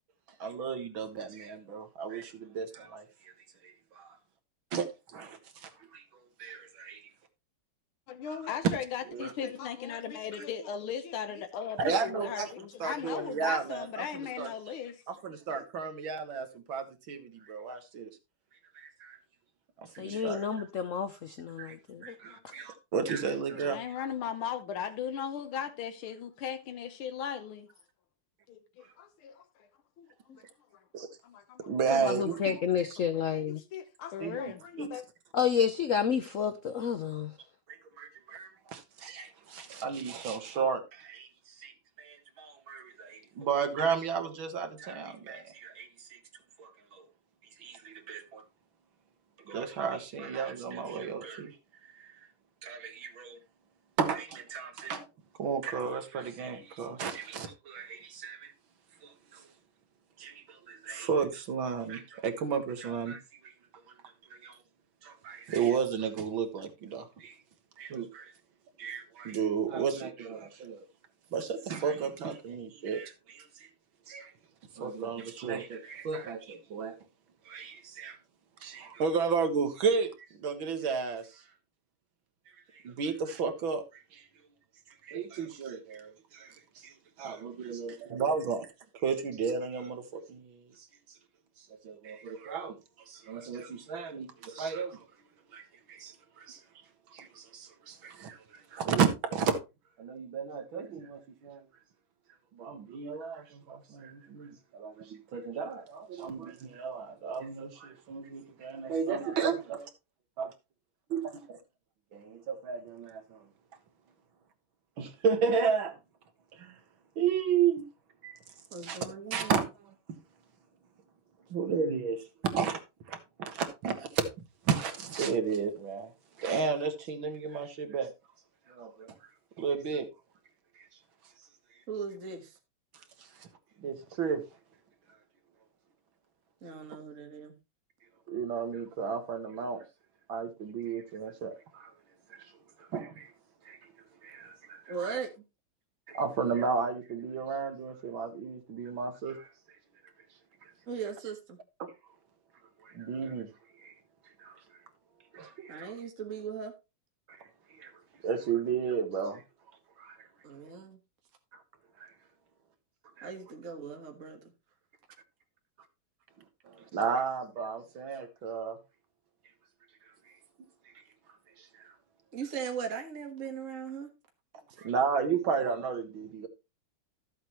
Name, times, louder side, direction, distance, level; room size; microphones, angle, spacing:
voice 1, 0.4-3.1 3.6-4.1 4.7-4.9 5.1-6.0 6.4-7.0 8.3-8.4 9.1-9.3 11.8-12.5 12.8-14.0 14.4-14.5 15.1-18.1 18.8-19.2 19.9-20.5 21.6-21.8 22.0-23.8 31.6-32.6 34.2-34.4 34.8-34.9 38.0-41.3 41.6-46.2 46.6-47.0 47.6-48.4 49.5-51.6 52.0-52.1 52.6-53.4 54.0-55.1 55.4-58.5 59.0-59.4 60.2-63.5 64.3-64.6 65.0-67.4 67.8-68.3 68.8-70.8 71.3-73.7 74.1-74.3 74.8-77.0 77.5-78.2 78.6-80.1 80.4-81.4 82.7-83.8 84.1-84.3 85.0-88.7 89.0-90.7 91.8-92.8 93.1-95.1 95.5-95.6 95.9-96.6 97.1-99.6 100.0-101.6 102.5-109.8 110.4-110.5 111.1-111.4 112.1-113.4 115.0-115.9 116.5-116.8 117.2-117.9 118.2-118.4 118.8-119.0 119.3-119.7 120.1-120.2 121.5-122.8 123.1-124.3 124.7-126.1 126.4-128.1 128.7-129.1 129.6-130.1 133.4-133.5 133.8-134.4 138.3-139.8 140.3-141.9 142.3-142.4 142.8-143.3 143.7-143.8 144.2-145.2 146.1-149.5 151.8-151.9 152.8-153.5 153.8-153.9 154.4-154.6 155.3-155.9 157.3-157.5 157.8-157.9 158.2-159.4 160.0-160.3 162.0-162.1 163.2-163.3 166.7-168.8 171.6-171.9 174.8-176.5, right 6 dB, 70° right, 2.2 m, -33 dB
voice 2, 8.1-15.0 22.3-22.4 23.2-23.4 23.6-27.7 28.5-29.4 31.2-31.7 32.3-32.7 33.3-35.0, left 8 dB, 90° left, 1.9 m, -38 dB
voice 3, 20.0-22.2 22.4-22.5 31.9-33.6 35.3-37.3, left 7 dB, 65° left, 0.7 m, -30 dB
voice 4, 118.7-119.5 131.9-132.5 136.6-137.5 144.9-145.3 150.9-151.6 155.7-156.7 160.4-161.0 163.2-164.4 172.3-174.1, right 6 dB, 40° right, 1.7 m, -38 dB
13.0 x 7.8 x 3.0 m
omnidirectional pair, 2.3 m